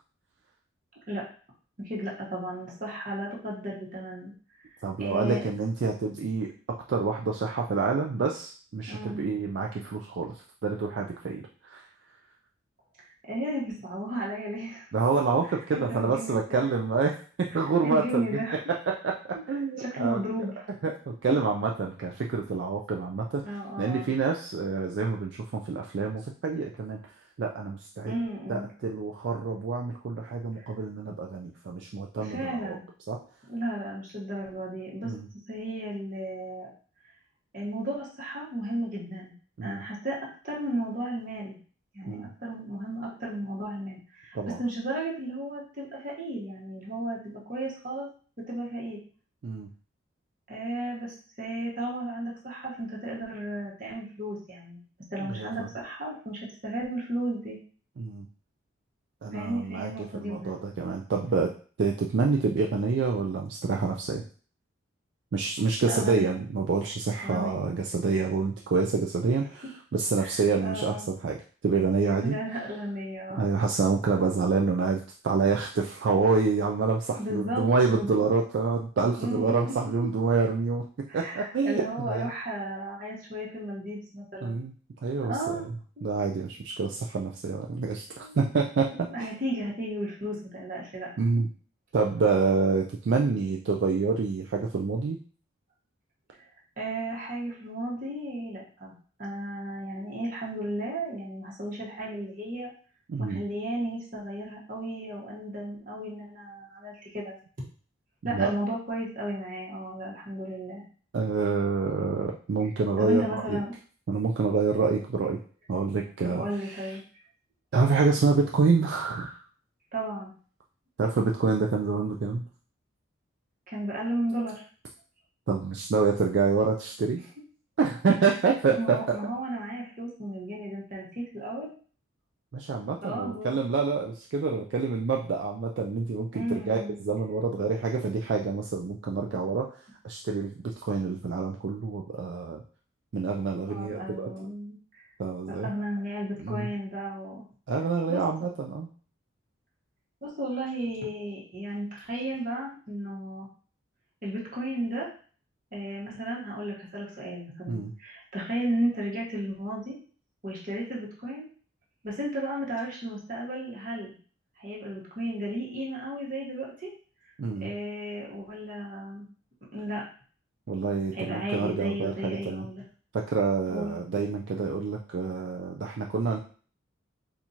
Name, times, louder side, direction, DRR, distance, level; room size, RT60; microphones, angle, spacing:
voice 1, 1.8-4.3 5.0-5.4 8.9-9.2 13.3-14.9 15.4-16.8 17.5-18.6 19.8-20.7 23.4-24.1 28.0-28.7 30.6-30.7 32.2-32.8 33.5-35.1 35.5-36.7 37.5-39.3 39.6-41.6 41.9-48.1 48.4-49.0 50.5-54.8 55.1-57.6 59.3-60.7 65.8-66.4 67.2-67.7 70.2-71.1 72.2-73.4 77.2-78.3 79.2-79.7 81.1-84.6 85.3-85.7 86.0-86.1 88.2-88.4 88.8-91.1 96.8-98.9 99.2-102.7 103.2-107.3 108.2-110.8 113.0-113.7 116.2-117.0 119.9-120.3 123.7-124.6 128.7-131.7 133.0-133.6 136.3-136.9 143.7-145.1 145.5-147.5 148.1-148.2 150.2-153.5 154.2-155.1 155.7-160.0 160.4-161.5 162.0-164.1 164.6-166.9 167.6-169.3 169.7-170.0 171.1-172.8 173.7-173.9, right 1 dB, 45° right, -4 dB, 1.2 m, -34 dB
voice 2, 4.8-6.5 6.9-10.3 10.6-11.8 14.9-17.1 17.5-18.4 19.0-19.1 19.5-20.2 20.8-23.4 23.8-27.0 27.4-28.1 28.5-32.8 33.1-33.2 35.0-35.2 39.6-39.8 42.1-42.3 44.3-44.6 49.4-49.7 55.3-55.7 58.0-58.3 59.2-61.5 61.8-64.2 65.3-69.7 69.9-71.0 71.2-71.4 71.6-72.4 73.4-80.8 81.1-82.3 84.4-84.7 85.0-85.3 86.0-88.9 89.2-89.3 91.2-91.5 91.9-95.2 103.1-103.4 108.3-108.5 111.1-113.6 114.1-115.4 115.7-116.8 117.7-119.4 121.0-122.4 125.5-127.2 127.8-129.2 132.5-139.7 140.0-142.6 143.1-144.3 145.2-145.7 146.4-146.7 147.7-148.9 157.7-157.9 167.4-167.7 170.7-172.7 173.1-176.4, right 4 dB, 65° right, 0 dB, 0.3 m, -27 dB
4.3 x 2.4 x 2.8 m, 0.41 s
head